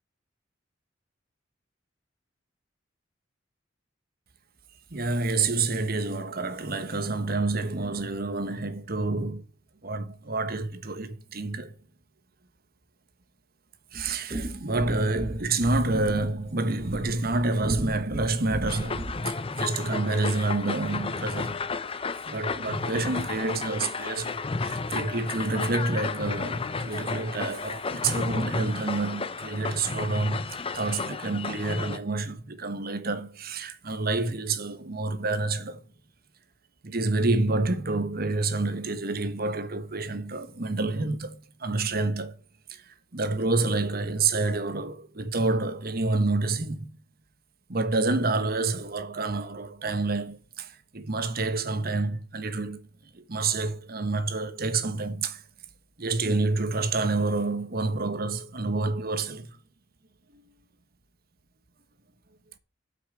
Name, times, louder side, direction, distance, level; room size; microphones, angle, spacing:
voice 1, 4.9-9.5 9.8-11.7 13.9-21.6 22.3-35.8 36.8-42.3 42.7-47.0 47.7-52.9 53.1-55.4 56.0-59.6 60.3-60.4, right 3 dB, 55° right, 1.3 m, -28 dB
sound 1, 13.9-19.3, right 1 dB, 35° right, 1.0 m, -36 dB
sound 2, 18.7-32.0, left 4 dB, 30° left, 0.7 m, -33 dB
8.3 x 5.9 x 7.1 m
head